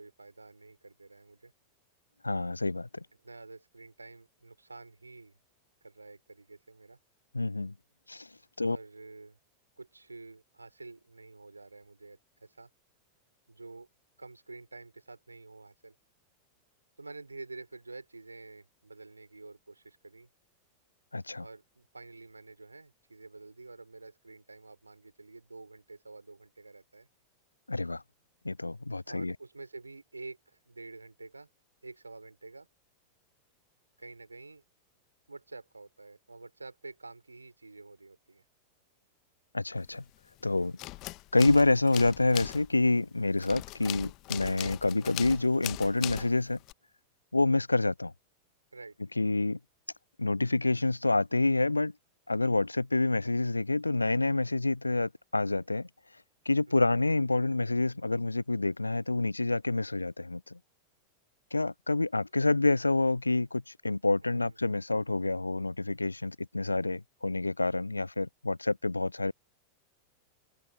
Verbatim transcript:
फ़ायदा नहीं कर दे रहा है मुझे। हाँ, सही बात है। इतना ज़्यादा स्क्रीन टाइम नुकसान ही कर रहा है एक तरीके से मेरा। हम्म हम्म तो और कुछ हासिल नहीं हो जा रहा है मुझे ऐसा जो कम स्क्रीन टाइम के साथ नहीं हो हासिल। तो मैंने धीरे धीरे फिर जो है चीज़ें बदलने की और कोशिश करी। अच्छा। और फाइनली मैंने जो है चीज़ें बदल दी और अब मेरा स्क्रीन टाइम आप मान के चलिए दो घंटे सवा दो घंटे का रहता है। अरे वाह, ये तो बहुत सही है। और उसमें से भी एक डेढ़ घंटे का, एक सवा घंटे का कहीं ना कहीं व्हाट्सएप का होता है और व्हाट्सएप पे काम की ही चीज़ें हो रही होती हैं। अच्छा अच्छा। तो कई बार ऐसा हो जाता है वैसे कि मेरे साथ कि मैं कभी कभी जो इम्पोर्टेंट मैसेजेस हैं वो मिस कर जाता हूँ, राइट। क्योंकि नोटिफिकेशंस तो आते ही है, बट अगर व्हाट्सएप पे भी मैसेजेस देखे तो नए नए मैसेज ही इतने आ जाते हैं कि जो पुराने इंपॉर्टेंट मैसेजेस अगर मुझे कोई देखना है तो वो नीचे जाके मिस हो जाते हैं मुझसे। क्या कभी आपके साथ भी ऐसा हुआ हो कि कुछ इम्पोर्टेंट आपसे मिस आउट हो गया हो नोटिफिकेशंस इतने सारे होने के कारण, या फिर व्हाट्सएप पे बहुत सारे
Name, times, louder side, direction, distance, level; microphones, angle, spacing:
voice 1, 0.0-1.5 3.2-5.3 5.8-7.0 8.6-9.4 9.8-12.7 13.5-13.9 14.2-15.9 17.0-20.3 21.4-27.1 29.1-31.5 31.8-32.7 34.0-34.6 35.3-38.4 48.7-49.0 56.7-56.9 64.2-64.6, right 3 dB, 80° right, 4.8 m, -49 dB
voice 2, 2.2-3.0 7.3-7.7 8.1-8.3 8.6-8.8 21.1-21.4 27.7-28.0 28.4-29.3 39.5-40.0 40.4-40.8 41.3-46.6 47.3-48.1 49.2-49.6 50.2-51.9 52.3-55.9 56.5-60.6 61.5-69.3, left 2 dB, 80° left, 0.3 m, -28 dB
sound 1, 39.9-40.4 40.7-46.7, left 22 dB, 40° left, 0.9 m, -40 dB
figure-of-eight pair, 90°, 0 cm